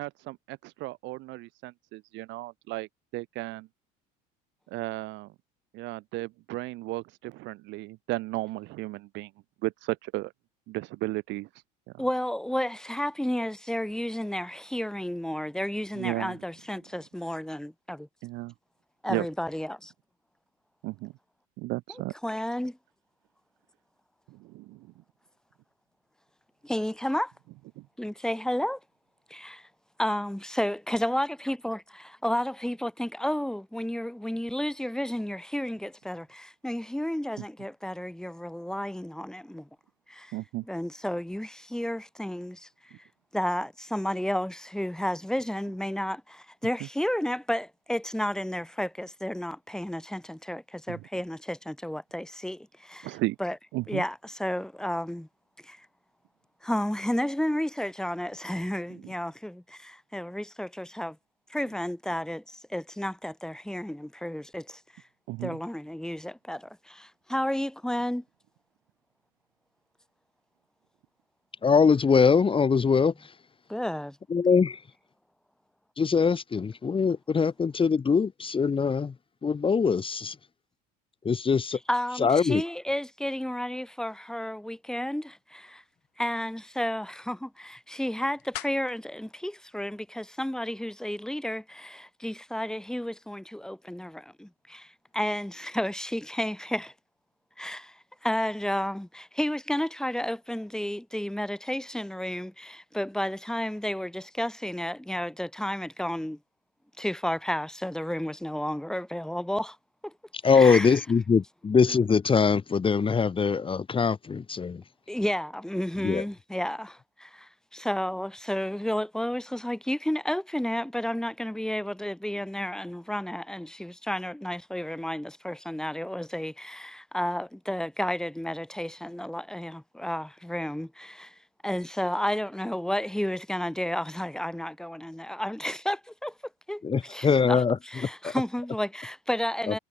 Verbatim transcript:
had some extraordinary senses, you know, like they can, uh, yeah, their brain works differently than normal human being with such a disabilities. Yeah. Well, what's happening is they're using their hearing more. They're using their Yeah. other senses more than every, Yeah. everybody yep. else. Mm-hmm. That's hey, uh, Quinn. Can you come up and say hello? Um, so, because a lot of people, a lot of people think, oh, when you're when you lose your vision, your hearing gets better. No, your hearing doesn't get better. You're relying on it more, mm-hmm. and so you hear things that somebody else who has vision may not. They're mm-hmm. hearing it, but it's not in their focus. They're not paying attention to it because they're mm-hmm. paying attention to what they see. see. But mm-hmm. yeah, so. Um, Um, and there's been research on it. So, you know, who- you know, researchers have proven that it's it's not that their hearing improves, it's mm-hmm. they're learning to use it better. How are you, Quinn? All is well. All is well. Good. Uh, just asking, what, what happened to the groups and uh, with Boas? It's just Um, silent. she is getting ready for her weekend. And so she had the prayer and, and peace room because somebody who's a leader decided he was going to open the room. And so she came here. And um, he was going to try to open the, the meditation room, but by the time they were discussing it, you know, the time had gone too far past, so the room was no longer available. Oh, this is the, this is the time for them to have their uh, conference. Uh, Yeah, yeah. mm-hmm, yeah. So, so Lois was like, "You can open it, but I'm not going to be able to be in there and run it." And she was trying to nicely remind this person that it was a uh, the guided meditation, the li- you know, uh, room. And so I don't know what he was going to do. I was like, I'm not going in there. I'm like, but uh, and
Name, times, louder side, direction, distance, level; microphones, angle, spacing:
voice 1, 0.0-3.7 4.7-5.3 5.7-9.3 9.6-10.3 10.7-11.5 16.0-16.4 18.2-18.5 19.1-19.3 20.8-21.1 21.6-22.1 24.3-24.9 27.8-27.9 40.3-40.6 50.9-51.0 53.0-53.4 53.7-54.0 59.0-59.1 65.3-65.6, right 20 dB, 65° right, 1.9 m, -34 dB
voice 2, 12.0-18.1 19.0-19.9 22.2-22.8 26.6-27.3 28.0-28.8 29.3-29.7 30.0-39.7 40.1-40.3 40.7-42.9 43.3-53.6 53.9-55.3 55.6-55.8 56.6-61.2 61.5-64.8 65.4-68.2 73.7-74.2 81.9-85.8 86.2-96.9 97.6-106.4 107.0-109.8 110.0-110.1 110.5-111.0 115.1-136.3 136.7-139.8, left 1 dB, 5° left, 6.8 m, -32 dB
voice 3, 71.6-73.3 74.3-74.8 76.0-79.1 79.4-80.4 81.2-81.8 82.2-82.6 110.4-114.8 116.0-116.2 136.8-137.8 138.2-138.3 139.7-139.8, left 5 dB, 25° left, 2.2 m, -23 dB
sound 1, 85.6-90.7, left 23 dB, 80° left, 6.7 m, -49 dB
hypercardioid pair, 85°, 20 cm